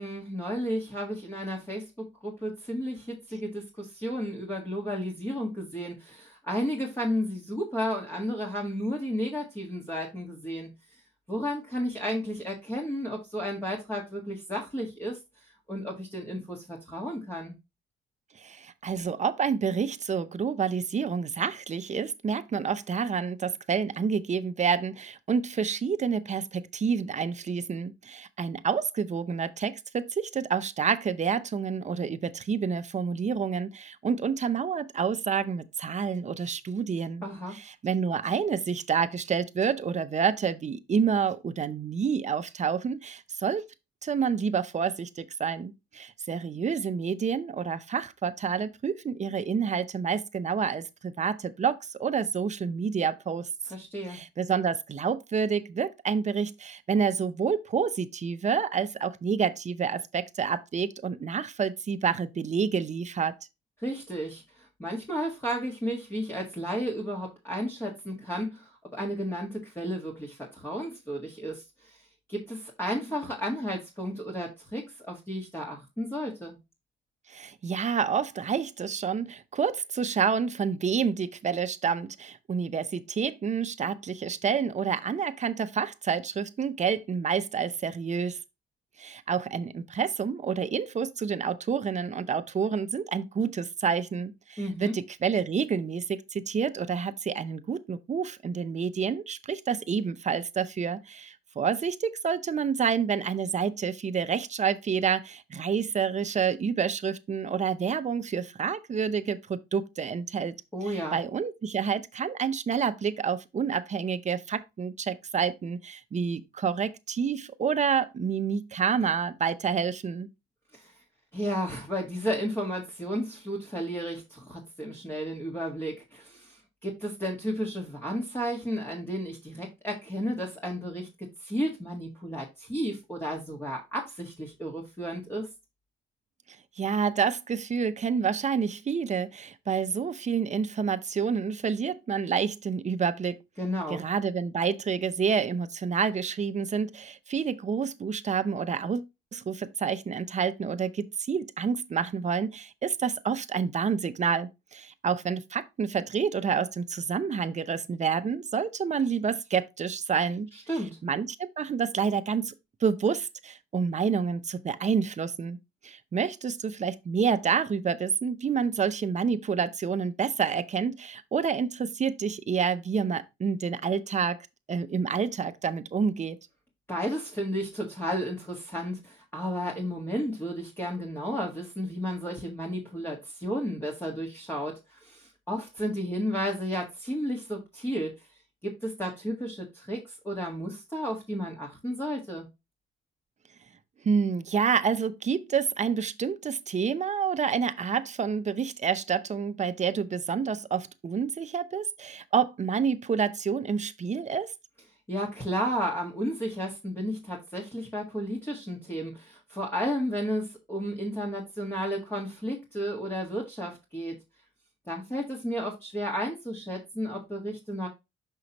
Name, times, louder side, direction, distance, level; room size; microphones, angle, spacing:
voice 1, 0.0-10.7 11.3-17.6 37.2-37.6 53.7-54.2 63.8-72.0 72.3-76.6 94.6-94.9 110.7-111.2 120.7-120.9 121.3-135.5 143.6-144.0 160.5-161.0 176.9-188.2 188.6-192.5 205.1-214.2 214.9-217.9, equal, 10° left, 1.6 m, -33 dB
voice 2, 18.4-37.2 37.5-43.7 44.0-53.5 54.1-63.3 77.3-88.4 89.0-110.5 110.9-120.3 136.8-143.4 143.9-149.0 149.3-160.5 161.0-162.5 162.8-165.6 165.8-174.4 174.7-176.4 194.0-204.5, right 6 dB, 35° right, 0.7 m, -28 dB
6.1 x 5.6 x 3.0 m
cardioid pair, 90°, 20 cm